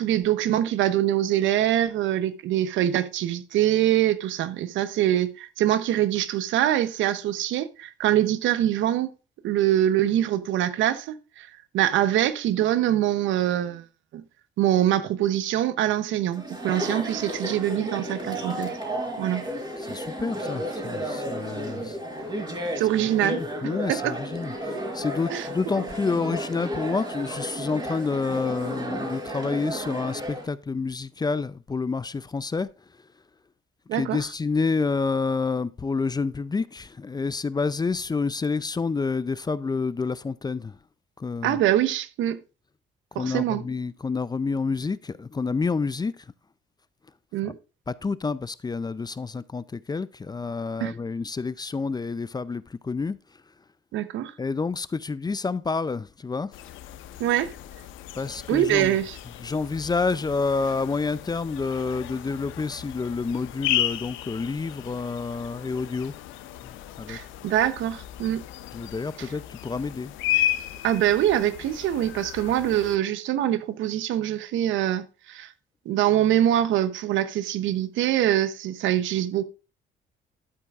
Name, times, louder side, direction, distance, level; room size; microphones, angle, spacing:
voice 1, 0.0-9.1 9.4-11.5 11.7-13.8 14.1-14.2 14.6-18.7 19.2-19.4 22.8-23.4 23.9-24.1 25.3-25.5 33.9-34.2 41.4-42.4 43.1-43.6 47.3-47.5 50.8-50.9 53.9-54.3 57.2-57.5 58.5-59.2 67.1-68.4 70.8-75.5 75.9-79.4, right 12 dB, 80° right, 0.8 m, -24 dB
Chatter, 16.3-30.5, right 1 dB, 25° right, 4.5 m, -33 dB
voice 2, 19.8-22.0 23.2-32.7 33.9-40.8 41.2-41.6 43.1-46.1 47.4-47.5 47.9-53.2 54.4-56.5 58.2-58.9 59.4-66.1 66.6-67.2 68.7-70.1, left 4 dB, 20° left, 0.4 m, -28 dB
sound 1, 56.5-73.0, left 12 dB, 85° left, 0.7 m, -34 dB
11.5 x 8.5 x 2.5 m
cardioid pair, 80°, 20 cm